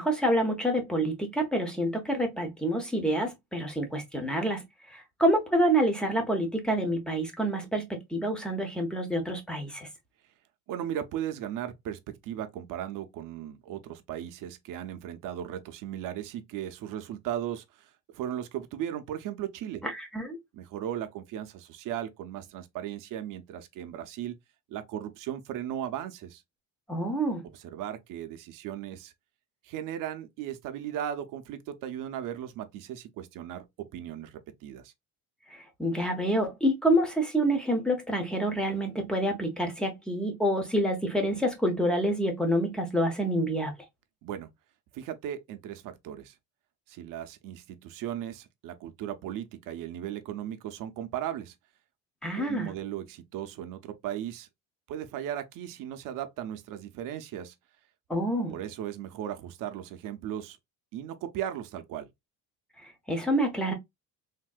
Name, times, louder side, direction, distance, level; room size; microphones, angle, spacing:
voice 1, 0.0-4.6 4.9-9.9 19.8-20.4 26.9-27.4 35.5-43.7 52.2-52.7 58.1-58.5 63.1-63.7, right 1 dB, ahead, 0.6 m, -27 dB
voice 2, 10.7-19.8 20.5-24.4 24.7-26.4 27.5-29.1 29.6-34.9 44.2-44.5 44.9-46.3 46.9-51.5 52.4-54.5 54.9-57.5 58.5-60.6 60.9-62.1, right 11 dB, 60° right, 0.6 m, -37 dB
3.5 x 2.6 x 2.2 m
cardioid pair, 165°, 36 cm